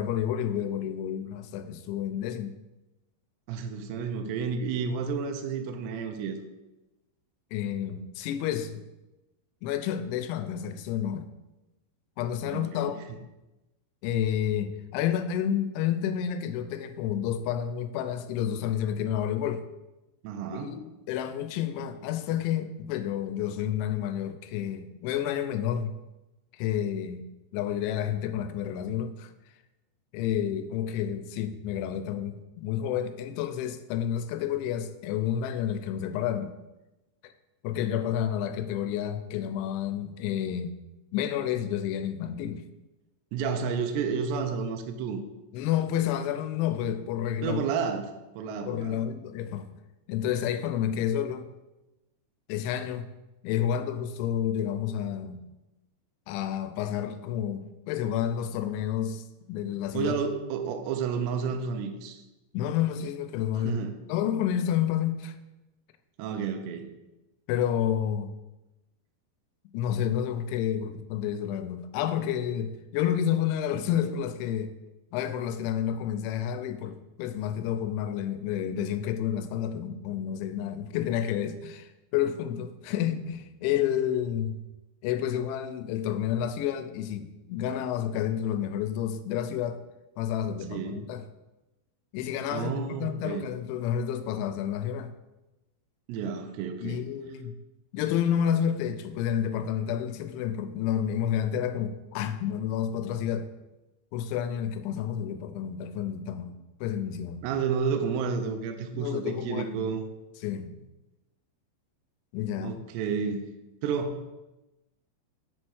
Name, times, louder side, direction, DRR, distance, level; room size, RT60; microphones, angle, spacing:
voice 1, 0.0-2.5 7.5-8.8 9.6-11.3 12.2-13.0 14.0-19.6 20.5-26.0 26.5-27.2 27.5-29.3 30.1-36.5 37.2-37.3 37.6-40.7 41.1-42.6 45.5-47.6 48.6-49.7 50.1-51.5 52.5-53.1 53.4-55.4 56.3-60.2 62.5-65.3 67.5-68.3 69.7-74.7 75.1-84.6 85.0-89.8 90.2-91.2 92.1-95.1 96.8-97.5 97.9-103.5 104.1-106.6 106.8-107.4 108.9-109.9 110.4-110.8 112.3-112.8, left 9 dB, 85° left, 9 dB, 3.0 m, -30 dB
voice 2, 3.5-6.4 12.5-12.9 20.2-20.7 43.3-45.2 47.4-49.0 59.9-62.2 63.6-64.0 66.2-66.9 90.7-91.0 92.5-93.5 96.1-97.0 107.4-110.0 112.6-113.4 113.8-114.3, right 6 dB, 80° right, 5 dB, 2.6 m, -31 dB
6.7 x 4.3 x 6.2 m, 1.0 s
omnidirectional pair, 5.3 m